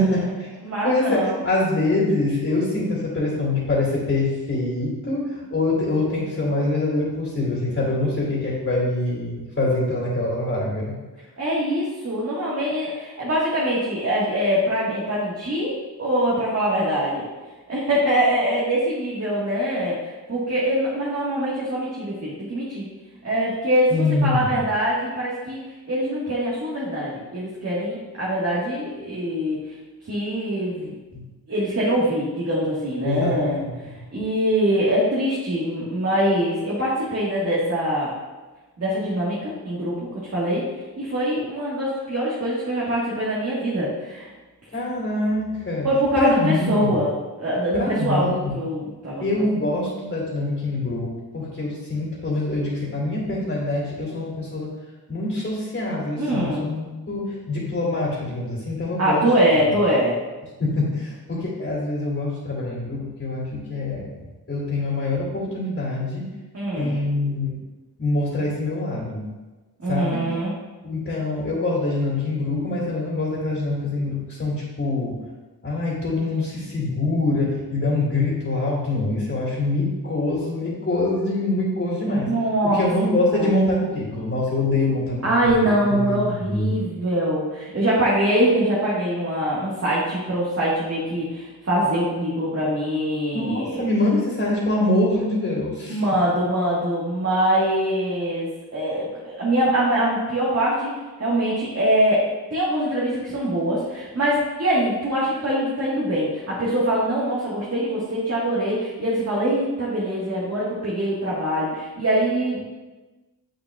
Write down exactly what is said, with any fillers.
Mas é, às vezes eu sinto essa pressão de parecer perfeito, ou eu, te- eu tenho que ser o mais verdadeiro possível, assim, sabe? Eu não sei o que que é que vai me fazer entrar naquela vaga. É isso. Normalmente, é basicamente é, é para é pra mentir ou é pra falar a verdade? É, é nesse nível, né? Porque, eu- mas normalmente é só mentir, meu filho. Tem que mentir. É, porque se você falar a Sim. verdade, parece que eles não querem a sua verdade. Eles querem a verdade eh, que eles querem ouvir, digamos assim, né? Exato. E é triste, mas eu participei, né, dessa dessa dinâmica em grupo que eu te falei, e foi uma das piores coisas que eu já participei na minha vida. Caraca. Foi por causa Pra da mim, pessoa, eh, do do pra pessoal que mim, eu tava eu fazendo. gosto da dinâmica em grupo, porque eu sinto, pelo menos eu digo assim, a minha personalidade, eu sou uma pessoa muito sociável, assim, eu sou Hum. muito diplomático, digamos assim, então eu Ah, tu gosto é, tu é. porque às vezes eu gosto de trabalhar em grupo, porque eu acho que é, eu tenho a maior oportunidade Hum. em mostrar esse meu lado, sabe? Uhum. Então, eu gosto da dinâmica em grupo, mas também não gosto daquelas dinâmicas em grupo que são tipo, ai, todo mundo se segura e dá um grito alto. Não, isso eu acho micoso, micoso, de, micoso demais. O que eu Nossa, não gosto é de montar currículo. Nossa, eu odeio montar Ai, currículo. não, é horrível. Eu já paguei, eu já paguei uma, um site para o site meio que fazer o currículo para Nossa, mim. me manda esse site, pelo amor de Deus. Mando, mando, mas é, a minha a, a pior parte realmente é tem algumas entrevistas que são boas, mas e aí, tu acha que tá indo, tá indo bem? A pessoa fala, não, nossa, gostei de você, te adorei, e aí você fala, eita, beleza, é agora que eu peguei o trabalho. E aí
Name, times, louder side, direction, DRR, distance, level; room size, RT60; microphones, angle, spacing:
voice 1, 0.0-0.5 0.8-11.0 23.9-24.5 31.1-31.2 33.0-33.8 44.7-45.9 46.2-47.0 47.7-48.5 49.2-51.1 51.3-54.7 55.1-59.2 60.6-64.1 64.5-66.2 66.8-67.5 68.0-69.2 69.9-70.2 70.8-75.2 75.6-82.3 82.7-86.7 93.3-96.0, left 2 dB, 30° left, -5 dB, 2.2 m, -24 dB
voice 2, 0.6-1.4 11.4-15.7 16.0-17.2 17.7-22.8 23.2-25.6 25.9-29.6 30.0-30.9 31.5-33.6 33.8-38.1 38.8-40.6 41.0-44.3 45.8-47.1 47.4-49.2 56.2-56.7 59.0-60.2 66.5-67.0 69.8-70.5 82.0-82.8 83.3-83.5 85.2-93.9 95.9-100.9 101.2-112.7, right 1 dB, 40° right, -7 dB, 1.5 m, -23 dB
8.2 x 6.6 x 2.3 m, 1.2 s
wide cardioid pair, 110°, 39 cm